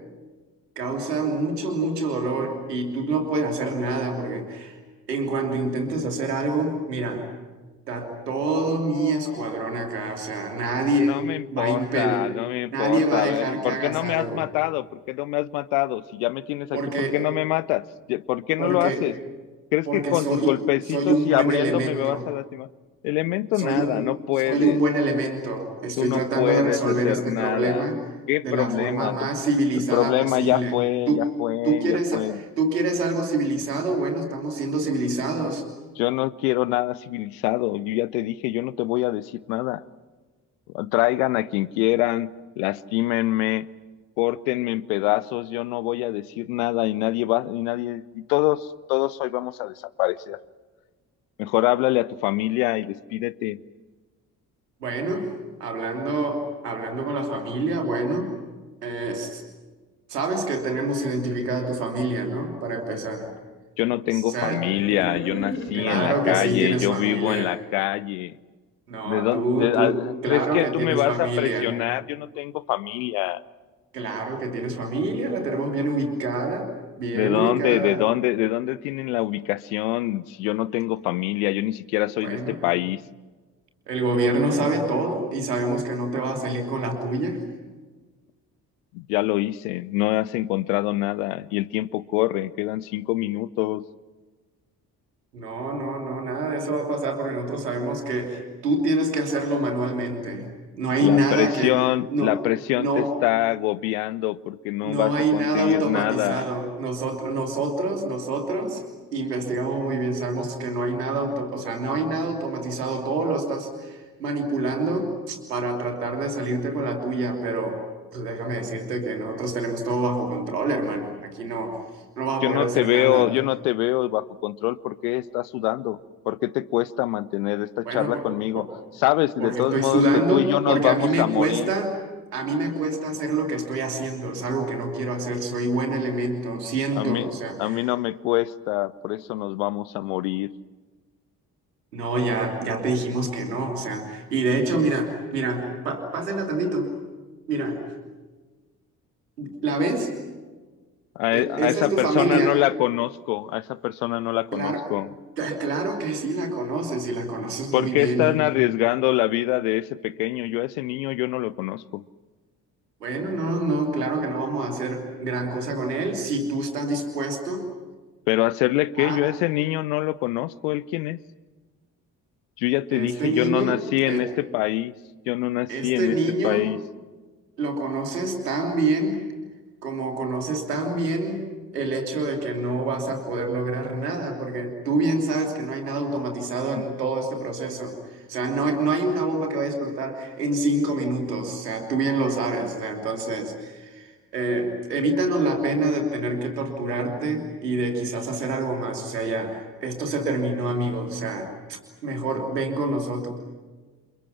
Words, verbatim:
causa mucho, mucho dolor y tú no puedes hacer nada porque en cuanto intentes hacer algo, mira, está todo mi escuadrón acá, o sea, No me nadie va a importa, no impedir, me nadie va a importa. A ver, dejar que ¿por qué no hagas me has algo, matado? ¿Por qué no me has matado? Si ya me tienes aquí, ¿por qué no me porque, matas? Ya- ¿Por qué no lo haces? porque, ¿Crees que porque con tus soy, soy golpecitos un y buen abriéndome me vas a elemento, lastimar? Elemento soy nada, no un, soy un buen puedes. elemento, Tú estoy no tratando de puedes resolver hacer este nada. problema ¿Qué de la forma problema? Tu, más tu civilizada problema ya posible. fue, ya ¿Tú, tú fue, ya quieres, fue. tú quieres algo civilizado? Bueno, estamos siendo civilizados. Yo no quiero nada civilizado. Yo ya te dije, yo no te voy a decir nada. Traigan a quien quieran, lastímenme, córtenme en pedazos. Yo no voy a decir nada y nadie va, y nadie, y todos, todos hoy vamos a desaparecer. Mejor háblale a tu familia y despídete. Bueno, hablando, hablando con la familia, bueno, es- sabes que tenemos identificada a tu familia, ¿no? Para empezar. Yo no tengo familia, yo Sa- nací en la Claro que sí calle, tienes yo vivo en la familia. calle. ¿De No, dónde, tú, de- tú, ah, ¿crees claro que que tú me tienes vas a presionar? familia. Yo no tengo familia. Claro que tienes familia, la tenemos bien ubicada, ¿De bien dónde, de ubicada. dónde, de dónde tienen la ubicación? Si yo no tengo familia, yo ni siquiera soy de este Bueno, país. el gobierno sabe todo y sabemos que no te va a salir con la tuya. Ya lo hice, no has encontrado nada y el tiempo corre, quedan cinco minutos. No, no, no, nada de eso va a pasar porque nosotros sabemos que tú tienes que hacerlo manualmente. No hay La nada que, presión, la no, presión te está no, agobiando porque no no vas a hay nada conseguir nada. automatizado. Nosotros, nosotros, nosotros investigamos muy bien, sabemos que no hay nada, auto- o sea, no hay nada automatizado. Todo lo estás manipulando para tratar de salirte con la tuya, pero pues déjame decirte que nosotros tenemos todo bajo control, hermano. Aquí no, no vas a Yo poder no te hacer veo, yo no nada. te veo bajo control. ¿Por qué estás sudando? ¿Por qué te cuesta mantener esta Bueno, charla conmigo? por- Sabes de porque todos estoy modos que tú y yo sudando, nos porque a mí vamos a me morir. cuesta, a mí me cuesta hacer lo que estoy haciendo, es algo que no quiero hacer, soy buen elemento, A siento, o mí, sea, a mí no me cuesta, por eso nos vamos a morir. no, ya, ya te dijimos que no, o sea, y de hecho, mira, mira, pa- pásenla tantito, mira, ¿la ves? A, E- a Esa es esa tu persona no la familia. conozco, a esa persona no la Claro, conozco. c- claro que sí la conoces y la conoces ¿Por muy qué están bien. arriesgando la vida de ese pequeño? Yo a ese niño yo no lo conozco. Bueno, no, no, claro que no vamos a hacer gran cosa con él si tú estás dispuesto Pero hacerle qué, yo a ese a niño no lo conozco, ¿él quién es? Yo ya te este dije, yo no niño, nací en este eh, país, yo no nací en este este país. niño lo conoces tan bien como conoces tan bien el hecho de que no vas a poder lograr nada, porque tú bien sabes que no hay nada automatizado en todo este proceso. O sea, no, no hay una bomba que vaya a explotar en cinco minutos, o sea, tú bien lo sabes. O sea, entonces, eh, evítanos la pena de tener que torturarte y de quizás hacer algo más. O sea, ya, esto se terminó, amigo. O sea, mejor ven con nosotros.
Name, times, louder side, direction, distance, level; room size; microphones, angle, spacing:
voice 1, 0.8-4.8 5.1-7.3 7.9-11.2 11.5-12.3 12.7-14.4 16.7-17.2 18.6-19.1 19.9-20.6 20.9-22.2 23.6-24.1 24.4-28.0 28.4-30.7 31.1-31.3 31.6-32.2 32.6-35.6 54.8-55.3 55.6-58.3 58.8-59.4 60.1-63.3 64.1-64.6 65.7-67.5 68.9-71.7 73.9-76.7 77.0-78.0 82.2-82.6 83.9-87.4 95.3-101.8 102.1-102.4 102.8-103.1 104.8-108.8 109.1-117.8 118.1-121.8 122.2-123.3 127.8-128.2 128.5-128.7 129.4-131.9 132.3-137.9 141.9-146.9 147.5-147.8 149.4-150.1 151.3-152.6 154.5-154.8 155.4-158.4 163.0-167.7 169.0-169.2 172.9-174.3 175.7-176.7 177.6-179.2 179.8-181.5 181.7-203.3, right 2 dB, 80° right, 3.2 m, -26 dB
voice 2, 8.8-9.4 11.0-16.8 17.1-19.1 19.7-22.7 23.0-24.8 26.0-27.9 28.3-29.3 29.9-32.4 36.0-39.8 40.7-42.3 42.6-43.7 44.2-50.4 51.4-53.6 63.8-68.3 69.1-73.4 77.1-83.0 88.9-93.8 101.0-106.5 122.4-126.0 126.3-128.7 129.0-131.7 136.9-137.3 137.6-140.5 151.2-155.1 157.7-162.0 168.3-171.2 172.6-174.9 175.3-176.2 176.4-176.8, left 19 dB, 65° left, 0.8 m, -24 dB
sound 1, 64.7-66.1 66.7-67.5, left 1 dB, 25° left, 4.3 m, -33 dB
30.0 x 29.0 x 5.9 m
figure-of-eight pair, 40°, 48 cm